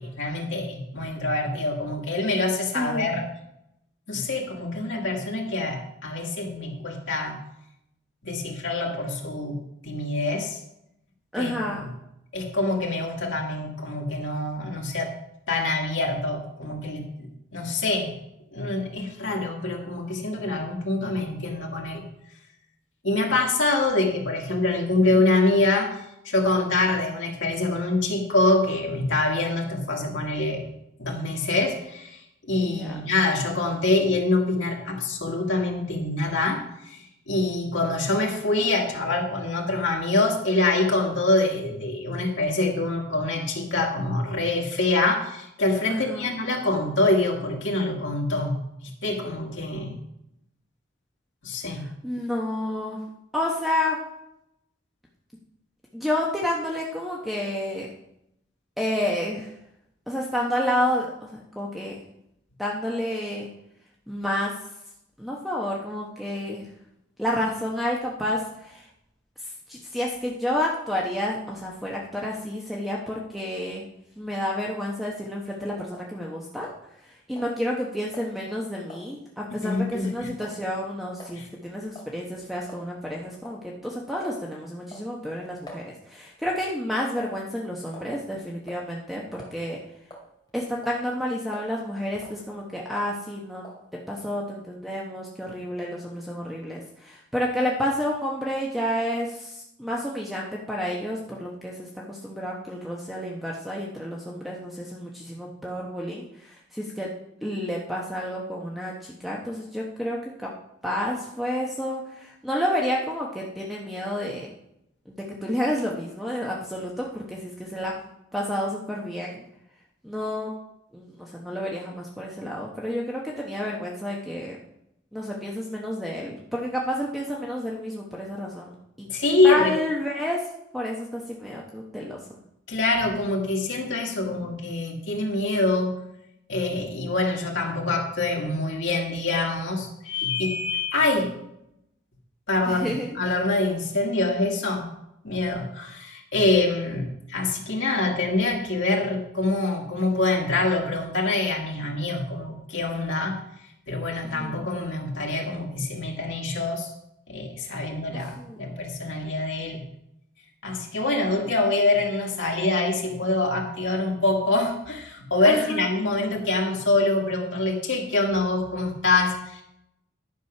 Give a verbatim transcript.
realmente muy introvertido, como que él me lo hace saber, Mm, no sé, como que es una persona que a, a veces me cuesta descifrarla por su timidez. eh, ajá. es como que me gusta también, como que no, no sea tan abierto, como que, le- no sé, mm, es raro, pero como que siento que en algún punto me entiendo con él. Y me ha pasado de que, por ejemplo, en el cumple de una amiga, yo contar de una experiencia con un chico que me estaba viendo, esto fue hace, ponele, dos meses, y Ya. nada, yo conté y él no opinar absolutamente nada. Y cuando yo me fui a charlar con otros amigos, él ahí contó de, de una experiencia que tuvo con una chica como re fea, que al frente mía Ajá. no la contó, y digo, ¿por qué no lo contó? ¿Viste? Como que, no sé. No. O sea, yo tirándole como que, eh, o sea, estando al lado, o sea, como que dándole más, no favor, como que la razón a él capaz, si si es que yo actuaría, o sea, fuera a actuar así, sería porque me da vergüenza decirlo enfrente de la persona que me gusta. Y no quiero que piensen menos de mí, a pesar de que es una situación, no, si es que tienes experiencias feas con una pareja, es como que, o sea, todos los tenemos, y muchísimo peor en las mujeres. Creo que hay más vergüenza en los hombres, definitivamente, porque está tan normalizado en las mujeres que es como que, ah, sí, no, te pasó, te entendemos, qué horrible, los hombres son horribles. Pero que le pase a un hombre ya es más humillante para ellos, por lo que se está acostumbrado a que el rol sea la inversa y entre los hombres nos hacen muchísimo peor bullying si es que le pasa algo con una chica. Entonces yo creo que capaz fue eso. No lo vería como que tiene miedo de, de que tú le hagas lo mismo, en absoluto, porque si es que se la ha pasado súper bien. No, o sea, no lo vería jamás por ese lado, pero yo creo que tenía vergüenza de que, no sé, pienses menos de él, porque capaz él piensa menos de él mismo por esa razón, y Sí, re- tal vez por eso está así medio cauteloso. claro, como que siento eso, como que tiene miedo. eh, y bueno, yo tampoco actué muy bien, digamos. Y, ay, perdón, alarma de incendios, eso, miedo. Eh, así que nada, tendría que ver cómo, cómo puedo entrarlo, preguntarle a mis amigos como qué onda, pero bueno, Ujú, tampoco me gustaría como que se metan ellos, eh, sabiendo la, la ujú. personalidad de él. Así que bueno, de última voy a ver en una salida ahí si puedo activar un poco, o ver si en Ajá. algún momento quedamos solos, o preguntarle, che, ¿qué onda vos? ¿Cómo estás?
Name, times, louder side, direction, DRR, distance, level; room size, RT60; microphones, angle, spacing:
voice 1, 0.0-3.2 4.1-7.4 8.2-9.6 9.8-10.6 11.4-11.7 12.3-15.1 15.5-17.3 17.5-18.1 18.5-22.0 23.0-26.0 26.2-30.6 31.0-32.2 32.5-48.6 49.0-49.9 51.4-51.8 79.6-80.3 81.3-81.4 129.1-129.7 132.7-136.0 136.5-141.3 142.5-144.9 145.2-153.4 153.9-156.9 157.3-159.8 160.6-169.6, left 2 dB, 85° left, -1 dB, 1.8 m, -25 dB
voice 2, 2.7-3.1 11.3-11.8 32.6-33.0 45.9-46.3 51.7-53.0 53.3-54.0 55.9-57.9 58.8-59.5 60.1-61.3 61.6-62.0 62.6-63.5 64.1-64.5 65.2-66.7 67.2-68.8 69.7-73.8 74.2-76.7 77.0-89.8 90.5-93.6 94.1-107.1 107.4-110.5 110.8-114.5 115.1-119.4 120.0-120.5 120.9-124.6 125.1-128.7 129.0-129.1 129.4-130.4 130.7-132.2 142.7-143.1 154.3-154.7 157.7-157.8 158.1-158.7 165.4-165.9, left 1 dB, ahead, -3 dB, 1.0 m, -30 dB
sound 1, 75.9-76.1 76.6-77.1 77.4-77.5 78.1-78.3 78.9-79.1 79.7-79.8 80.4-80.6 81.2-81.4 82.0-82.2 82.7-82.9 83.4-83.6 84.2-84.4 84.9-85.9 86.4-86.7 87.2-87.5 87.9-88.1 88.7-88.8 89.3-89.6 90.1-90.5 90.8-91.0 91.5-91.7 92.1-92.4 93.0-93.2 93.6-93.8, left 1 dB, 20° left, 2.4 m, -44 dB
10.5 x 5.0 x 5.8 m, 0.80 s
head